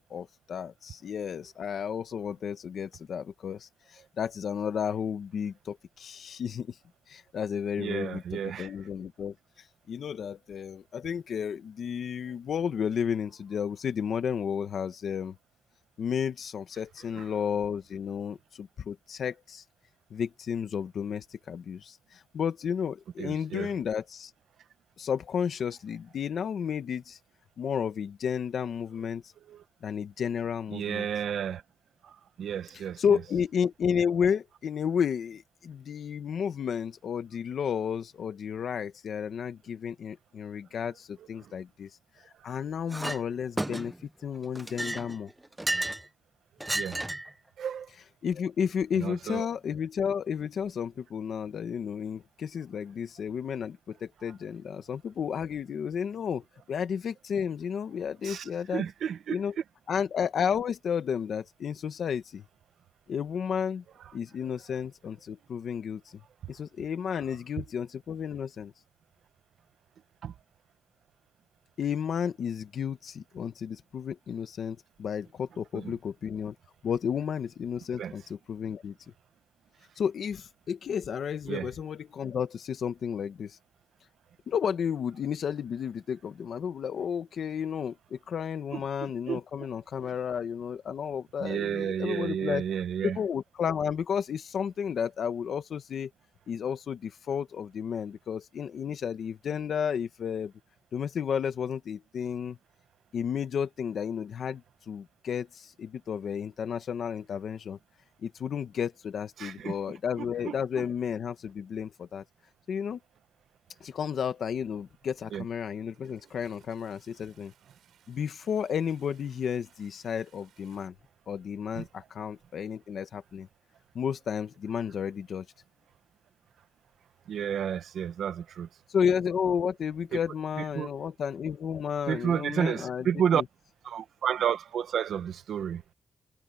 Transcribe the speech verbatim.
of that. Yes, I also wanted to get to that because that is another whole big topic. That's a very very Yeah, big topic on this one because you know that um, I think uh, the world we're living in today, I would say the modern world has um, made some certain laws, you know, to protect victims of domestic abuse. But you know, in abuse. Yeah, doing that, subconsciously they now made it more of a gender movement than a general movement. yeah, yes, yes, So yes. in, in, in a way, in a way, the movement or the laws or the rights they are now given in, in regards to things like this are now more or less benefiting one gender more. Yeah, If you if you you if know. you So tell if you tell if you tell some people now that you know in cases like this uh, women are the protected gender, some people will argue with you, will say no, we are the victims, you know, we are this, we are that, you know. And I, I always tell them that in society a woman is innocent until proven guilty. In soc- a man is guilty until proven innocent. A man is guilty until is proven innocent by court of public opinion, but a woman is innocent sense. until proven guilty. So if a case arises Yeah, whereby somebody comes out to say something like this, nobody would initially believe the take of the man. People will be like, oh, okay, you know, a crying woman, you know, coming on camera, you know, and all of that. yeah, yeah, Everybody will be yeah, like, yeah, yeah. people would clamor, and because it's something that I would also say is also the fault of the men. Because in initially, if gender, if uh, domestic violence wasn't a thing, a major thing that you know they had to get a bit of a international intervention, it wouldn't get to that stage. But that's where that's where men have to be blamed for that. So you know, she comes out and you know gets her Yeah. camera and you know the person is crying on camera and says everything before anybody hears the side of the man or the man's account or anything that's happening. Most times the man is already judged. Yes, yes, that's the truth. So you say, oh, what a wicked People, man, you people, know, what an evil man, you people. know, The thing men is, are people don't this. need to find out both sides of the story.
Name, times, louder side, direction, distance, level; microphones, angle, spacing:
voice 1, 0.0-6.8 7.1-9.3 9.9-15.3 16.0-19.6 20.1-24.3 25.0-27.2 27.6-29.2 29.8-31.1 33.0-41.9 42.4-43.9 44.2-45.3 48.2-58.8 59.3-59.5 59.9-62.4 63.1-63.8 64.1-66.2 66.5-68.7 71.8-76.5 76.8-78.9 80.0-83.6 84.5-92.6 93.0-96.1 96.5-100.5 100.9-102.6 103.1-107.8 108.2-112.2 112.7-113.0 113.8-117.5 118.1-120.9 121.3-123.5 123.9-125.4 128.9-133.4, left 7 dB, 50° left, 1.5 m, -32 dB
voice 2, 7.8-8.7 17.2-17.3 23.2-23.7 29.5-29.6 30.7-31.6 32.0-33.2 46.7-47.0 47.6-47.9 48.9-49.5 58.2-59.4 70.2-70.3 75.7-75.9 78.0-78.1 81.5-81.7 88.7-88.8 89.3-89.4 91.4-93.2 109.4-109.7 110.4-110.8 115.3-115.4 121.7-121.9 127.3-128.7 130.1-130.2 130.6-130.9 132.1-133.4 133.8-135.8, right 8 dB, 65° right, 1.2 m, -31 dB
Chink clink, 42.9-43.2 43.6-44.1 44.6-46.1 46.6-47.3, right 1 dB, 10° right, 0.7 m, -32 dB
Toilet flush, 115.5-115.6 115.9-120.9, right 10 dB, 80° right, 6.2 m, -64 dB
wide cardioid pair, 175°, 0 cm